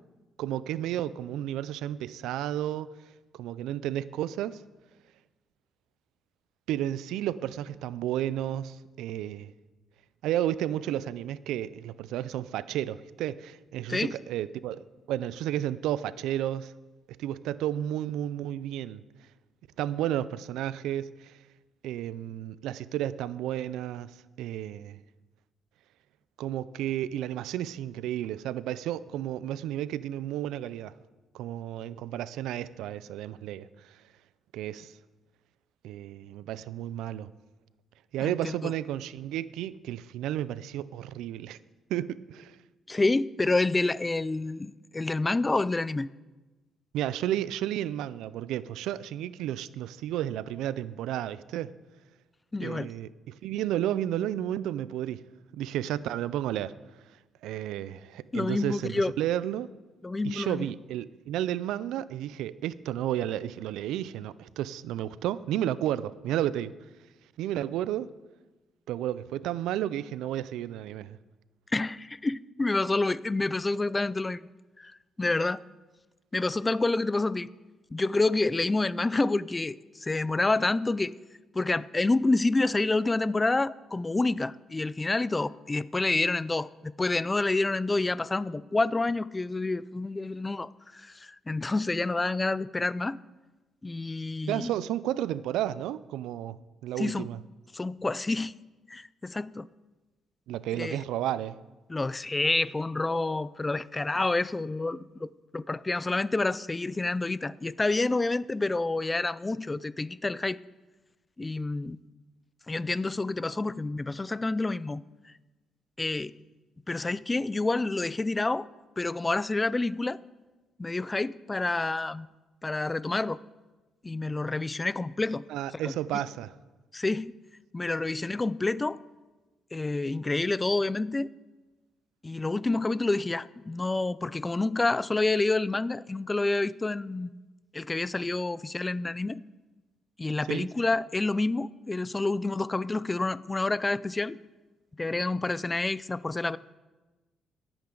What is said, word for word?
como que es medio como un universo ya empezado, como que no entendés cosas, pero en sí los personajes están buenos. eh, Hay algo, viste, mucho en los animes que los personajes son facheros, ¿viste? En Jujutsu Ka- ¿Sí? eh, tipo, bueno, en Jujutsu Kaisen todos facheros. Es tipo, está todo muy, muy, muy bien. Están buenos los personajes, em, las historias están buenas, eh, como que. Y la animación es increíble. O sea, me pareció como. Me parece un nivel que tiene muy buena calidad. Como en comparación a esto, a eso, de Demon Slayer. Que es. eh, me parece muy malo. Y a mí me pasó Entiendo. poner con Shingeki que el final me pareció horrible. Sí, pero el, de la- el, el del manga o el del anime. Mira, yo leí, yo leí el manga, ¿por qué? Pues yo a Shingeki lo, lo sigo desde la primera temporada, ¿viste? Igual. Eh, y fui viéndolo, viéndolo, y en un momento me pudrí. Dije, ya está, me lo pongo a leer. Eh, Lo mismo entonces que empecé a yo. leerlo Lo y mismo, lo yo mismo. vi el final del manga y dije, esto no voy a leer. Dije, lo leí y dije, no, esto es, no me gustó, ni me lo acuerdo. Mirá lo que te digo. Ni me lo acuerdo, pero acuerdo que fue tan malo que dije, no voy a seguir viendo el anime. Me pasó, lo, me pasó exactamente lo mismo. De verdad. Me pasó tal cual lo que te pasó a ti. Yo creo que leímos el manga porque se demoraba tanto que. Porque en un principio iba a salir la última temporada como única y el final y todo. Y después la dividieron en dos. Después de nuevo la dividieron en dos y ya pasaron como cuatro años que se dividieron en uno. Entonces ya no daban ganas de esperar más. Ya, son, Y son cuatro temporadas, ¿no? Como la sí, son, última. son casi. Exacto. Lo que, lo que es Eh, robar, ¿eh? Lo sé, fue un robo, pero descarado eso. Lo, lo- lo partían solamente para seguir generando guita. Y está bien, obviamente, pero ya era mucho, te, te quita el hype. Y mm, yo entiendo eso que te pasó porque me pasó exactamente lo mismo. Eh, pero ¿sabéis qué? Yo igual lo dejé tirado, pero como ahora salió la película, me dio hype para, para retomarlo. Y me lo revisioné completo. O Ah, sea, eso pasa. sí, me lo revisioné completo. Eh, increíble todo, obviamente. Y los últimos capítulos dije ya, no, porque como nunca, solo había leído el manga y nunca lo había visto en el que había salido oficial en anime. Y en la Sí. película es lo mismo, eh, son los últimos dos capítulos que duran una hora cada especial. Te agregan un par de escenas extras por ser la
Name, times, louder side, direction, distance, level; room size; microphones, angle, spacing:
voice 1, 0.4-2.9 3.3-4.6 6.7-9.5 10.2-16.7 17.2-19.0 19.8-21.4 21.8-25.0 26.4-30.9 31.3-34.0 34.5-34.9 35.8-37.3 38.1-41.6 41.9-42.6 46.9-51.7 52.6-55.2 55.5-56.7 57.4-59.7 60.2-66.7 67.4-68.1 68.9-71.2 94.5-96.6 96.8-97.4 100.5-101.6 125.5-126.6 140.5-140.7, right 12 dB, 90° right, 0.3 m, -32 dB
voice 2, 38.2-38.7 42.9-46.1 52.5-52.9 58.3-59.1 60.0-60.7 71.7-74.4 74.8-75.6 76.3-77.5 77.9-81.1 81.5-93.2 93.8-94.7 97.0-97.3 97.7-98.5 98.9-99.7 100.7-101.0 101.9-110.6 111.4-112.0 112.7-115.3 116.0-116.3 116.9-118.7 119.0-120.2 120.8-122.3 122.6-123.4 124.0-125.4 125.8-126.0 126.9-127.4 127.7-129.0 129.7-131.3 132.2-137.4 137.7-139.4 140.2-144.4 145.0-146.6, left 2 dB, 20° left, 0.3 m, -28 dB
17.5 x 8.7 x 3.8 m
cardioid pair, 90°, 0 cm